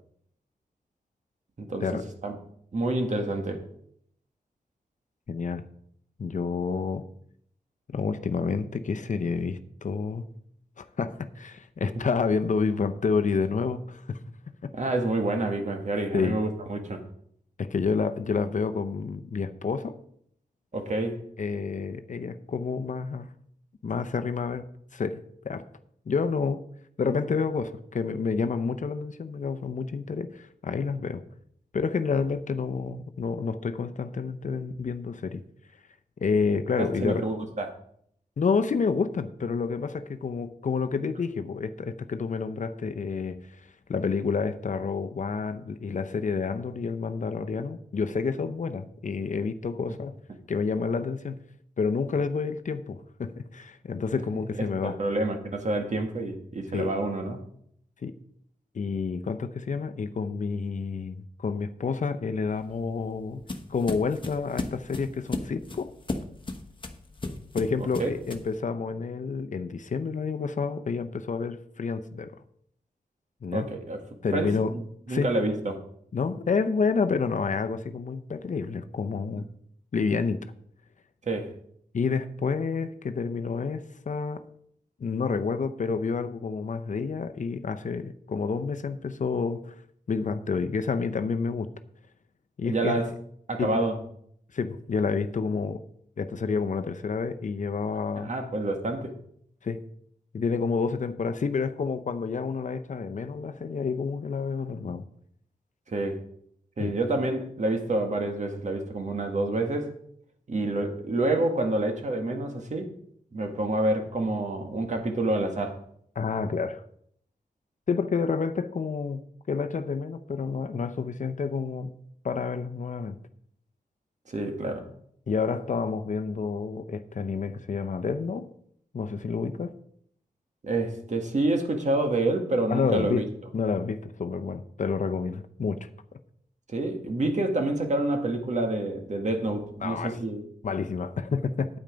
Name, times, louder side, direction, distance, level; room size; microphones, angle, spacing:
voice 1, 1.6-2.4 2.7-3.6 14.7-17.0 20.7-21.2 36.8-37.7 54.8-57.4 68.0-68.1 73.5-74.0 74.3-74.8 75.1-75.8 81.3-81.5 92.7-93.1 93.5-94.0 98.2-99.1 105.9-106.2 106.8-109.9 110.5-112.9 113.3-115.8 124.3-124.8 130.6-133.2 136.7-140.4, right 2 dB, 50° right, 1.7 m, -28 dB
voice 2, 5.3-5.6 6.2-7.0 7.9-10.3 10.8-14.2 14.6-14.7 16.1-16.4 17.6-20.0 21.4-23.3 23.8-24.7 24.9-25.6 26.1-26.6 27.0-31.2 31.7-35.4 36.2-37.2 38.4-43.4 43.9-50.1 50.5-51.4 51.8-55.0 56.7-56.9 58.0-58.2 58.7-63.4 63.7-65.9 67.5-72.4 73.4-73.7 74.2-74.7 75.1-75.3 76.1-79.5 79.9-80.5 81.9-84.4 85.0-89.7 90.1-91.7 92.6-93.0 93.6-93.9 94.5-95.8 96.2-98.3 99.6-99.8 100.3-105.0 106.8-106.9 116.2-116.8 117.9-119.2 119.5-121.9 122.2-123.2 125.3-128.5 128.9-129.7 132.7-133.2 133.5-135.9 139.8-140.2 140.6-141.7, left 5 dB, 55° left, 0.7 m, -29 dB
sound 1, 62.5-68.6, left 2 dB, 30° left, 1.1 m, -36 dB
9.0 x 9.0 x 5.1 m
wide cardioid pair, 110°, 16 cm